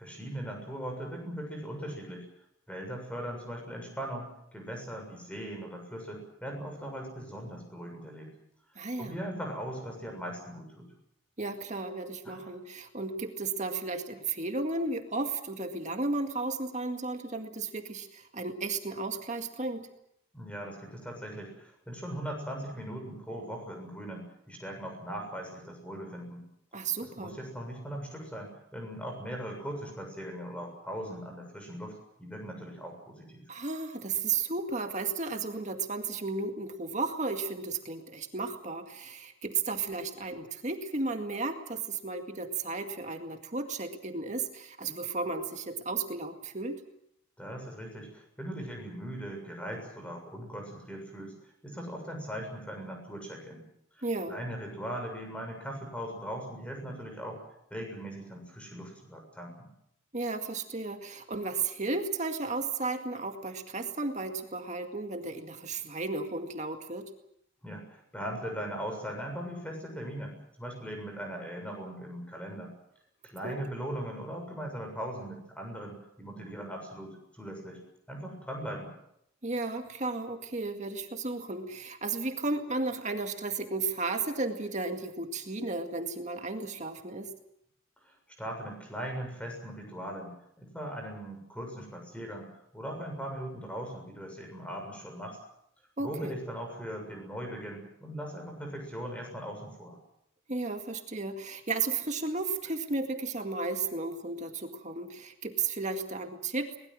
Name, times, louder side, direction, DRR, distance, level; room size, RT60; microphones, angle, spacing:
voice 1, 0.0-2.3 2.7-8.3 8.9-10.9 12.2-12.4 20.3-26.4 27.0-31.9 32.2-33.4 47.4-51.3 51.6-53.6 54.0-57.4 57.7-59.7 67.6-72.7 73.2-77.8 78.1-78.9 88.0-95.4 96.0-100.0, equal, 5° left, 2 dB, 7.2 m, -39 dB
voice 2, 8.8-9.1 11.4-19.9 26.7-27.4 33.5-46.8 54.0-54.4 60.1-67.1 73.4-73.6 79.4-87.3 96.0-96.4 100.5-106.8, right 3 dB, 35° right, 5 dB, 2.0 m, -34 dB
23.0 x 20.5 x 7.7 m, 0.75 s
head